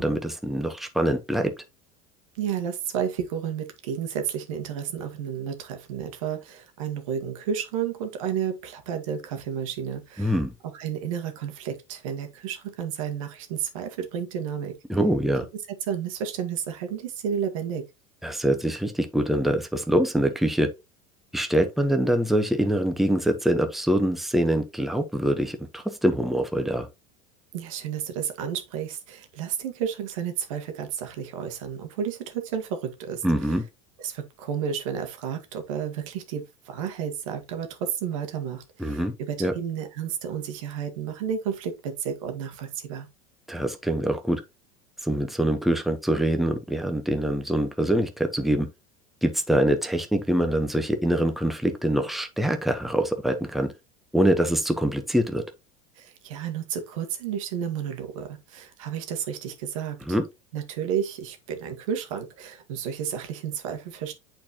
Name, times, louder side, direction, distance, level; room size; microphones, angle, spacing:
voice 1, 0.0-1.5 10.2-10.5 14.9-15.4 18.2-20.7 21.3-26.9 33.2-33.6 38.8-39.1 39.4-39.5 43.5-44.4 45.0-48.7 49.2-53.7 54.1-55.4 60.1-60.2, right 1 dB, ahead, 0.9 m, -24 dB
voice 2, 2.4-10.4 10.7-14.7 15.9-17.8 27.5-33.3 34.0-43.1 56.0-60.0 60.5-64.2, right 8 dB, 85° right, 1.7 m, -31 dB
8.4 x 4.5 x 2.9 m
supercardioid pair, 125°, 17 cm